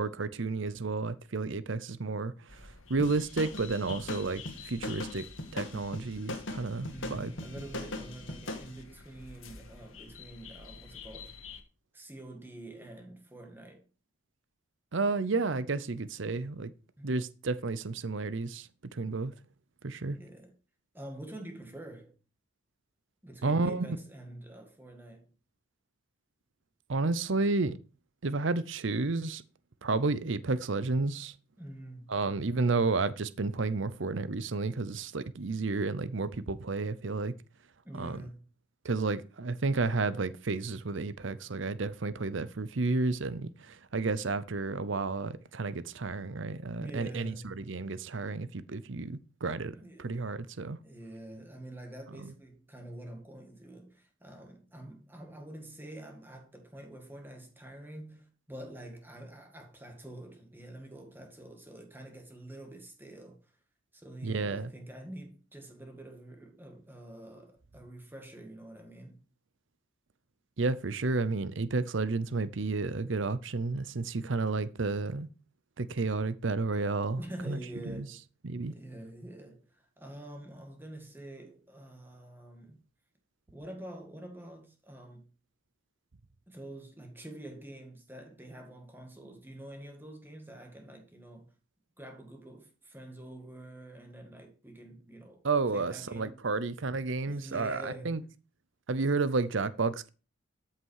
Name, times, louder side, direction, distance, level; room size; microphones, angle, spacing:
voice 1, 0.0-5.2 5.5-7.3 14.9-16.7 17.0-19.3 19.8-20.2 23.4-24.0 26.9-27.8 28.2-29.4 29.8-31.3 32.1-37.3 37.9-38.3 38.8-49.7 50.0-50.8 64.2-64.7 70.6-75.3 75.8-77.2 77.5-77.6 77.9-78.1 78.4-78.7 95.4-98.2 98.9-100.1, right 3 dB, 65° right, 0.7 m, -31 dB
sound 1, 2.5-11.6, left 5 dB, 80° left, 1.7 m, -49 dB
surf-ride-loop, 3.0-8.7, left 2 dB, 60° left, 1.9 m, -40 dB
voice 2, 6.9-11.3 11.9-13.9 17.0-17.1 20.0-20.5 20.9-22.1 23.2-25.3 31.6-32.1 37.8-38.5 46.8-47.6 49.7-50.2 50.8-63.5 63.9-69.2 77.2-78.2 78.7-82.8 83.5-85.3 86.5-91.5 92.0-95.4 95.7-96.4 97.2-98.3, right 1 dB, 10° right, 2.1 m, -46 dB
13.5 x 5.9 x 4.8 m
head